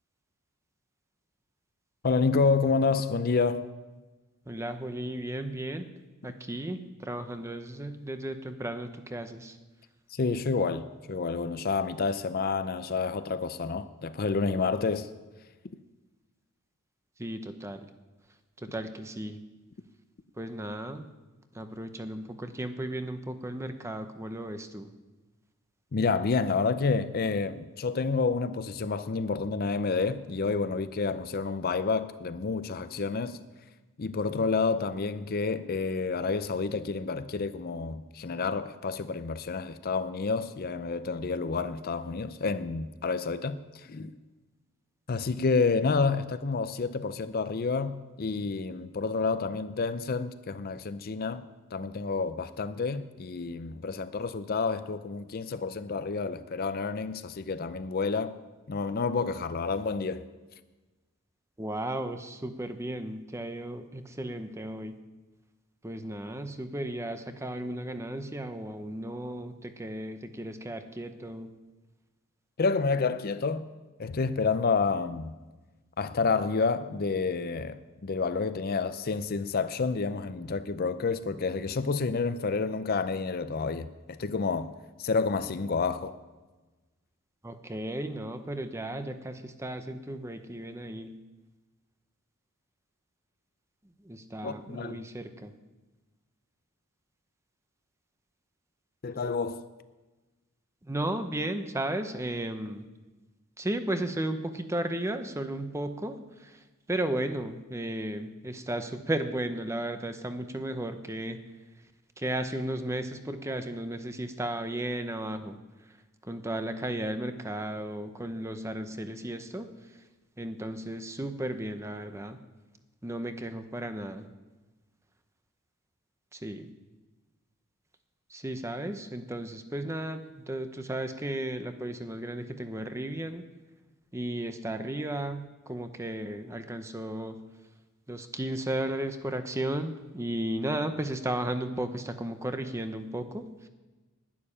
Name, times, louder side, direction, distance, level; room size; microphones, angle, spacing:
voice 1, 2.0-3.7 10.1-15.1 25.9-33.4 34.0-44.1 45.1-51.4 51.7-58.4 58.7-60.2 72.6-73.7 74.0-75.3 76.0-84.7 85.0-86.1 94.4-95.0 99.0-99.6, left 4 dB, 40° left, 0.5 m, -29 dB
voice 2, 4.5-5.9 6.2-9.6 17.2-17.9 18.6-19.4 20.4-21.0 21.5-24.9 61.6-65.0 65.8-71.5 87.4-91.1 94.0-95.5 100.8-102.9 103.6-106.6 106.9-111.4 112.2-115.6 116.2-119.7 120.4-122.4 123.0-124.3 126.3-126.7 128.3-133.4 134.1-137.4 138.1-143.7, right 1 dB, 10° right, 0.6 m, -34 dB
11.0 x 7.5 x 9.9 m
head